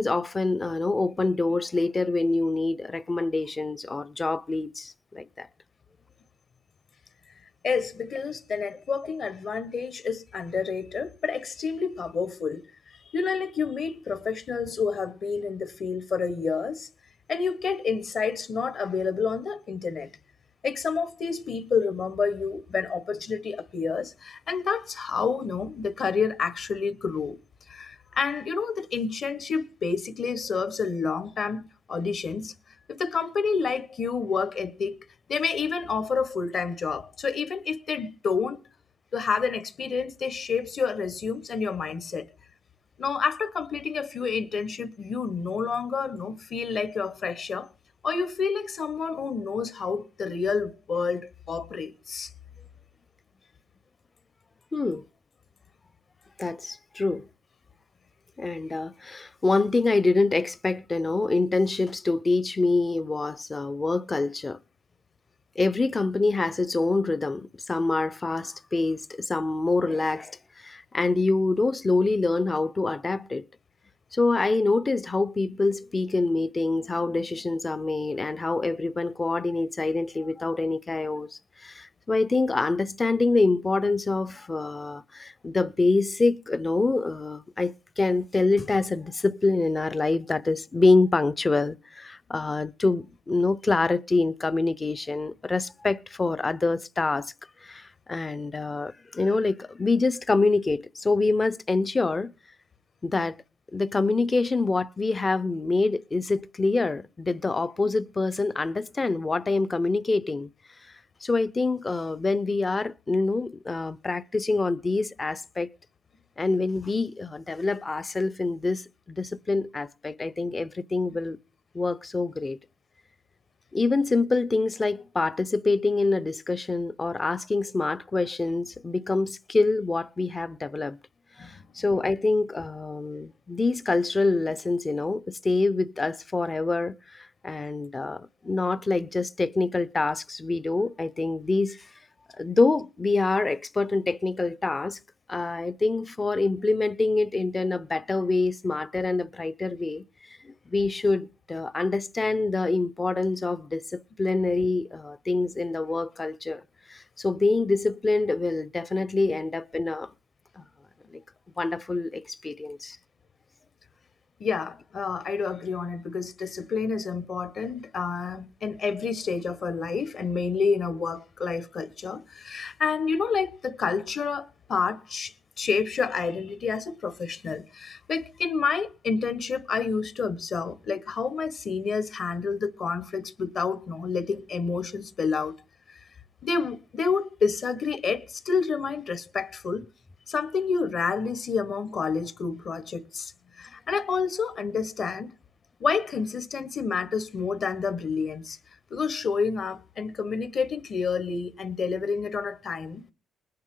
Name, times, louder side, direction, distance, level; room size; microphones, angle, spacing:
voice 1, 0.0-5.5 54.7-55.1 56.4-57.3 58.4-64.6 65.6-73.4 74.1-97.3 97.6-102.3 103.0-103.4 103.7-110.5 111.2-115.7 116.4-121.4 121.7-122.6 123.7-131.0 131.4-141.9 142.4-145.0 145.3-150.0 150.4-156.6 156.9-160.1 160.6-160.7 161.1-161.2 161.6-163.0, left 3 dB, 25° left, 0.7 m, -26 dB
voice 2, 7.6-12.6 13.1-16.9 17.3-20.1 20.6-27.4 27.7-32.5 32.9-35.0 35.3-38.6 39.1-42.3 43.0-47.7 48.0-52.3 131.4-131.5 164.4-185.5 186.4-189.9 190.3-193.3 193.6-195.3 195.8-198.6 198.9-203.0, left 5 dB, 50° left, 1.3 m, -29 dB
20.5 x 9.6 x 3.8 m
cardioid pair, 90°, 0 cm